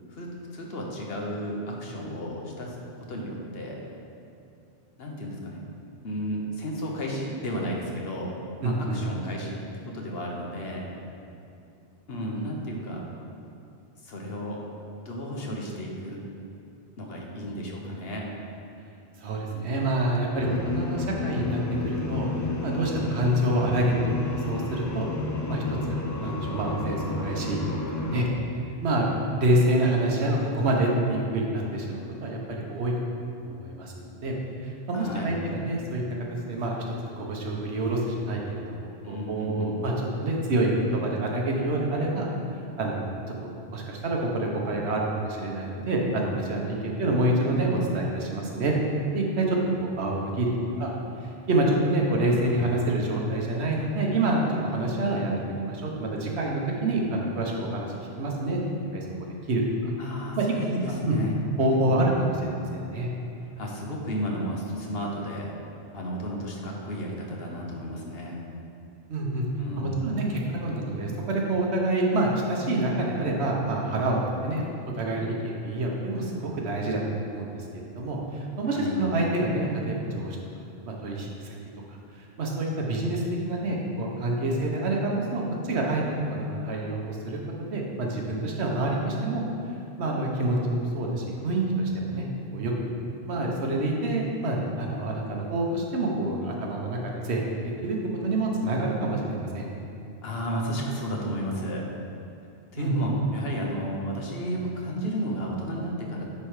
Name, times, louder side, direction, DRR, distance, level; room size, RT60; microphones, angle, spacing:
voice 1, 0.1-2.7 3.1-3.8 5.0-5.6 6.0-10.9 12.1-13.0 14.0-14.6 15.0-16.2 17.0-18.3 19.5-19.8 28.8-29.2 34.9-35.4 39.0-39.8 46.7-47.0 50.7-50.8 52.3-53.0 60.0-61.4 61.7-62.0 63.4-65.5 65.9-68.4 69.6-70.0 75.2-75.6 78.6-79.0 100.2-101.8 102.7-106.3, equal, 70° left, -1 dB, 1.2 m, -33 dB
voice 2, 8.6-9.0 19.2-22.3 22.6-25.1 25.5-28.3 28.8-29.1 29.4-32.9 33.5-33.9 34.2-34.4 34.6-36.0 36.5-36.8 37.2-42.3 42.8-48.7 49.1-50.5 50.8-50.9 51.2-54.5 54.7-58.6 58.9-59.1 59.5-59.9 60.4-60.5 61.1-61.2 61.6-63.1 69.1-69.5 69.8-74.7 74.9-80.4 80.9-81.5 82.4-86.0 86.3-89.5 90.0-92.3 92.5-93.0 93.3-98.0 98.2-99.7 102.8-102.9, right 1 dB, 85° right, -1 dB, 1.2 m, -27 dB
sound 1, 20.4-28.3, left 3 dB, 30° left, 0.3 m, -31 dB
9.6 x 3.3 x 4.8 m, 2.7 s
omnidirectional pair, 1.1 m